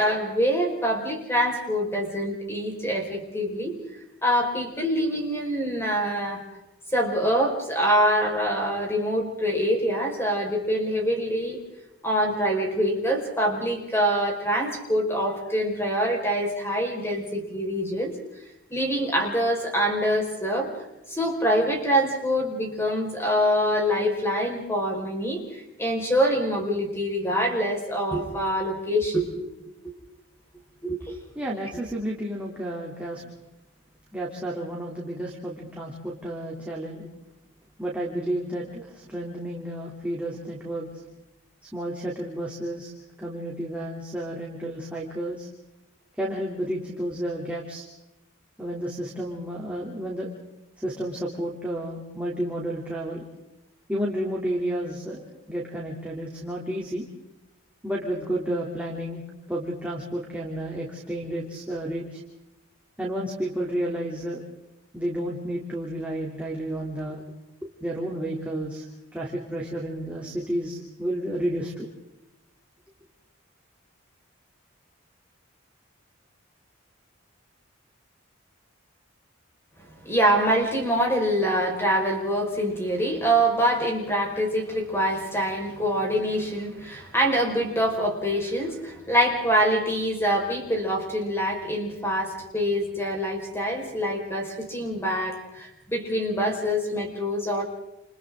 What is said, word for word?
Uh, where public transport doesn't reach effectively, uh, people living in uh, suburbs or uh, remote areas uh, depend heavily on private vehicles. Public uh, transport often prioritize high density regions, leaving others underserved. So, private transport becomes a lifeline for many, ensuring mobility regardless of uh, location. Yeah, and accessibility, you know, ca- gas gaps are one of the biggest public transport uh, challenge. But I believe that strengthening uh, feeders networks, small shuttle buses, community vans, uh, rental cycles can help reach those uh, gaps. When the system uh, when the system support uh, multimodal travel, even remote areas uh, get connected. It's not easy, but with good uh, planning, public transport can uh, extend its uh, reach. And once people realize uh, they don't need to rely entirely on the, their own vehicles, traffic pressure in the cities will reduce too. Yeah, multimodal uh, travel works in theory, uh, but in practice it requires time, coordination, and a bit of uh, patience. Like qualities uh, people often lack in fast-paced uh, lifestyles, like uh, switching back between buses, metros, or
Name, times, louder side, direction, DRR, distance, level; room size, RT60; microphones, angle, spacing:
voice 1, 0.0-3.8 4.2-6.4 6.9-11.6 12.0-18.1 18.7-20.7 21.1-29.3 30.8-31.0 80.0-97.6, equal, 10° left, 1 dB, 5.1 m, -25 dB
voice 2, 31.4-33.3 34.1-37.1 37.8-40.9 41.7-42.9 43.2-45.5 46.2-47.8 48.6-50.3 50.8-53.3 53.9-55.2 55.5-57.0 57.8-59.2 59.5-62.2 63.0-64.4 64.9-67.2 67.8-68.8 69.1-71.9, right 1 dB, 5° right, -4 dB, 3.1 m, -31 dB
29.0 x 29.0 x 3.8 m, 0.96 s
head